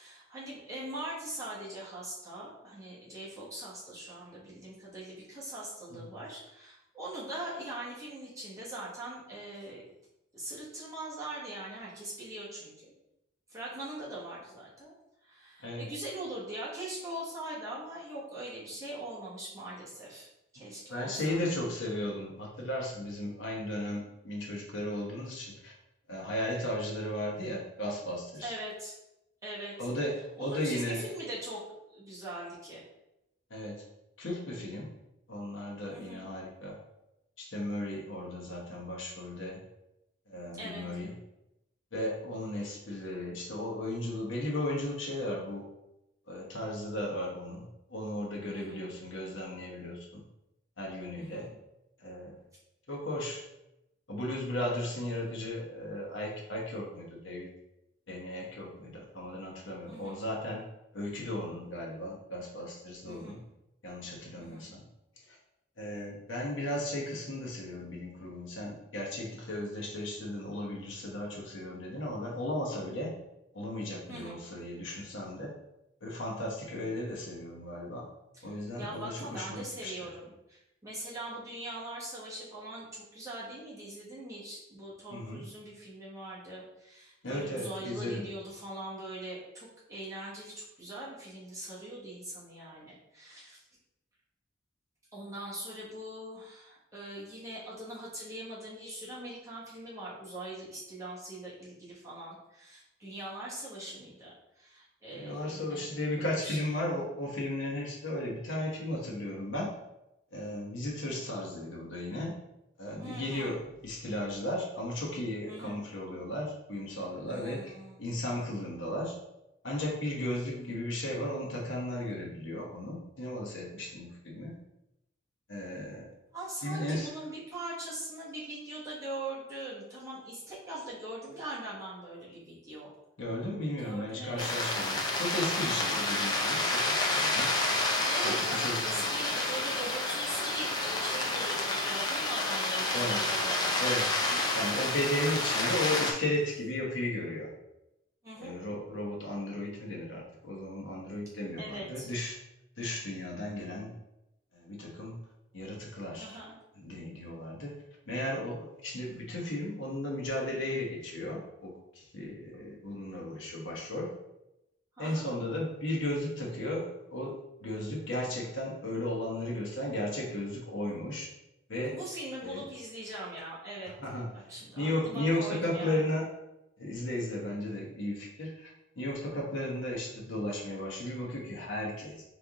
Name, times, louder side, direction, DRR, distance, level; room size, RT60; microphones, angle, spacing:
voice 1, 0.0-9.8 10.3-12.9 13.5-14.9 15.2-21.4 28.4-28.9 29.4-29.9 30.4-31.6 31.9-32.8 35.9-36.3 40.5-40.9 48.5-48.9 51.1-51.5 59.8-60.2 63.0-63.4 64.4-64.6 74.1-74.4 78.3-93.6 95.1-105.9 106.1-106.7 113.0-113.5 115.5-115.8 117.3-118.0 120.2-120.7 126.3-132.9 133.8-134.5 137.7-143.7 144.2-144.5 145.3-145.7 148.2-148.6 151.6-152.1 156.2-156.5 165.0-165.3 171.9-173.9 174.3-176.0, right 1 dB, 15° right, -7 dB, 1.3 m, -42 dB
voice 2, 20.9-25.7 26.1-28.5 29.8-31.0 33.5-33.8 34.2-34.9 35.3-36.8 37.4-39.6 40.3-41.1 41.9-45.6 46.3-50.2 50.8-51.5 52.0-52.4 52.9-53.4 54.1-57.5 58.1-60.7 60.9-63.4 63.8-64.8 65.2-65.4 65.8-73.1 73.5-75.5 76.0-78.1 78.4-80.1 85.1-85.4 87.2-88.3 105.1-109.8 110.3-112.4 112.8-119.1 119.6-124.6 125.5-126.1 126.6-127.1 133.2-137.5 138.2-139.1 142.9-143.3 143.8-144.1 144.5-147.5 148.4-152.4 152.8-153.9 154.5-155.2 155.5-156.4 156.8-164.1 165.0-171.3 171.7-172.0 172.4-172.6 174.0-174.4 174.8-176.3 176.8-182.2, left 1 dB, 75° left, -2 dB, 1.1 m, -35 dB
sound 1, 134.4-146.1, left 2 dB, 20° left, 0.5 m, -29 dB
3.9 x 3.4 x 3.6 m, 0.89 s
head